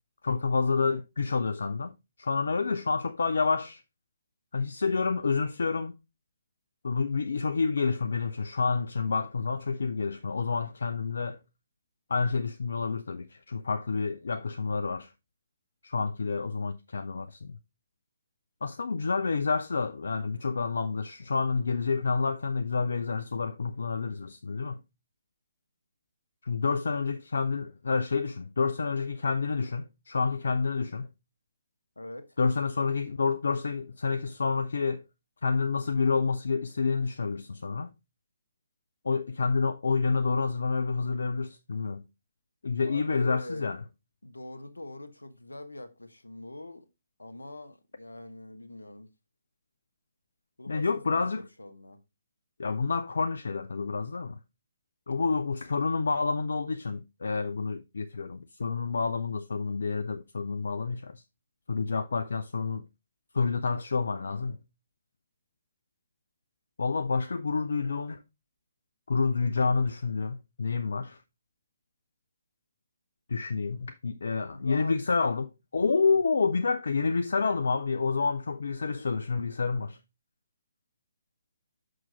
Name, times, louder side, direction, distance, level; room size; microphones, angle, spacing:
voice 1, 0.2-3.8 4.5-6.0 6.8-11.4 12.1-15.1 15.8-17.6 18.6-24.8 26.4-31.1 32.4-35.0 35.4-37.9 39.0-42.0 42.6-43.8 50.7-51.4 52.6-54.4 55.1-61.2 61.7-62.8 63.3-64.6 66.8-68.2 69.1-71.2 73.3-80.0, left 4 dB, 65° left, 0.5 m, -29 dB
voice 2, 32.0-32.4 42.8-43.7 44.2-46.9 47.2-49.1 50.6-52.0 74.5-75.3 76.0-76.2, left 1 dB, 85° left, 1.1 m, -43 dB
6.3 x 6.0 x 3.9 m
figure-of-eight pair, 135°, 0 cm